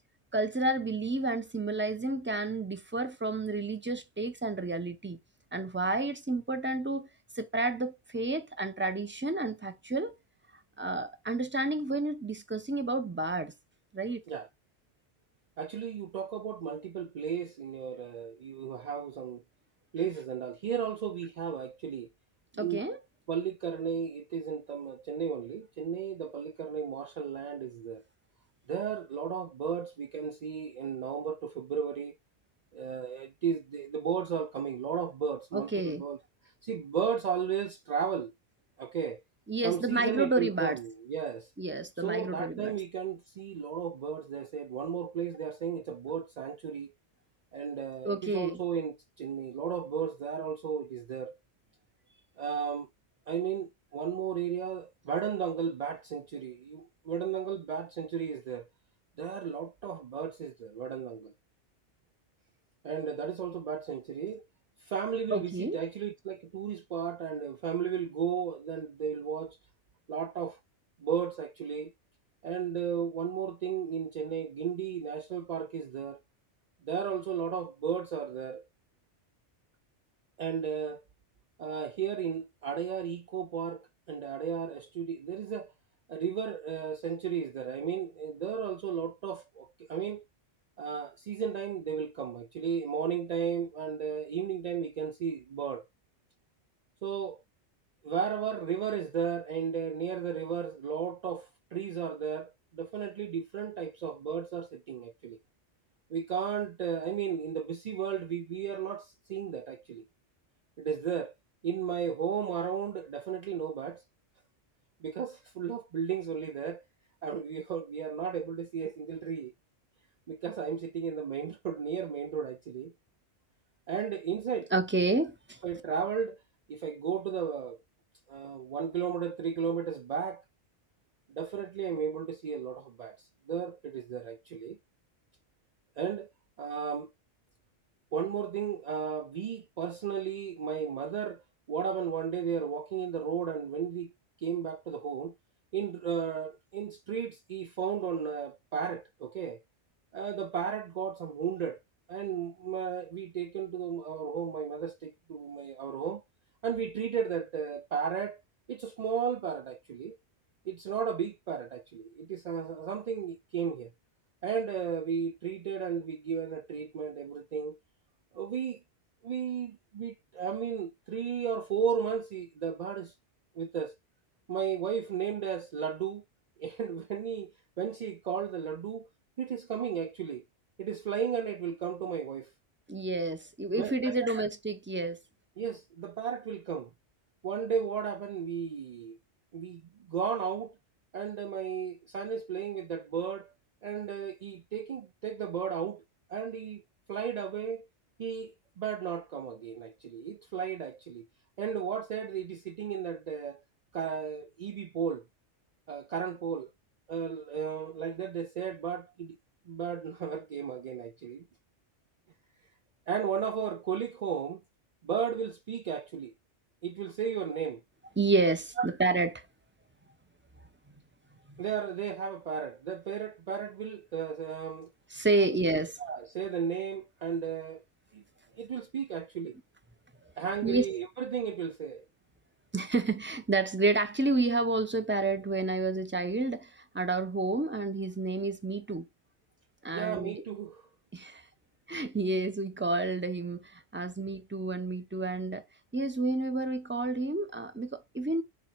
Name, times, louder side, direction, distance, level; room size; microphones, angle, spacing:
voice 1, 0.3-5.2 5.5-7.1 7.3-10.1 10.8-13.5 13.9-14.2 22.6-23.0 35.5-36.0 39.5-40.8 41.6-42.7 48.0-48.6 65.3-65.8 124.7-125.6 182.9-185.2 218.2-219.4 225.1-225.9 230.6-230.8 232.7-239.1 239.8-240.3 241.1-241.4 241.9-245.6 245.9-248.4, right 3 dB, 10° right, 0.8 m, -30 dB
voice 2, 15.6-19.4 19.9-22.1 22.5-22.8 23.3-28.0 28.7-32.2 32.7-36.2 36.6-38.3 38.8-39.2 39.6-41.5 42.0-46.9 47.5-51.4 52.4-52.9 53.3-58.7 59.2-61.3 62.8-64.4 64.8-69.6 70.1-70.6 71.0-71.9 72.4-76.2 76.8-78.6 80.4-81.0 81.6-85.7 86.1-90.2 90.8-95.8 97.0-97.4 98.0-105.4 106.1-110.1 110.8-111.3 111.6-114.0 115.0-116.8 117.2-119.5 120.3-122.9 123.9-124.7 125.6-126.4 126.7-127.8 128.3-130.4 131.3-134.8 136.0-136.3 136.6-137.1 138.1-141.4 141.7-144.1 144.4-145.3 145.7-149.6 150.1-151.8 152.1-156.2 156.6-158.4 158.7-160.2 160.7-163.9 164.4-167.8 168.3-168.8 169.2-173.1 173.6-174.0 174.5-176.2 176.6-179.1 179.4-180.4 180.8-182.5 183.7-184.4 185.6-186.9 187.4-189.2 189.5-190.8 191.1-193.5 193.8-196.0 196.3-196.8 197.1-197.9 198.2-201.2 201.6-203.6 203.9-205.2 205.9-206.7 207.1-209.4 209.7-211.5 213.1-214.6 215.0-216.3 216.8-217.8 218.8-218.9 221.6-224.9 225.5-225.6 226.0-227.8 228.1-228.2 228.6-229.6 230.4-232.0 239.9-240.9, right 8 dB, 60° right, 0.4 m, -34 dB
7.4 x 3.9 x 4.6 m
omnidirectional pair, 1.2 m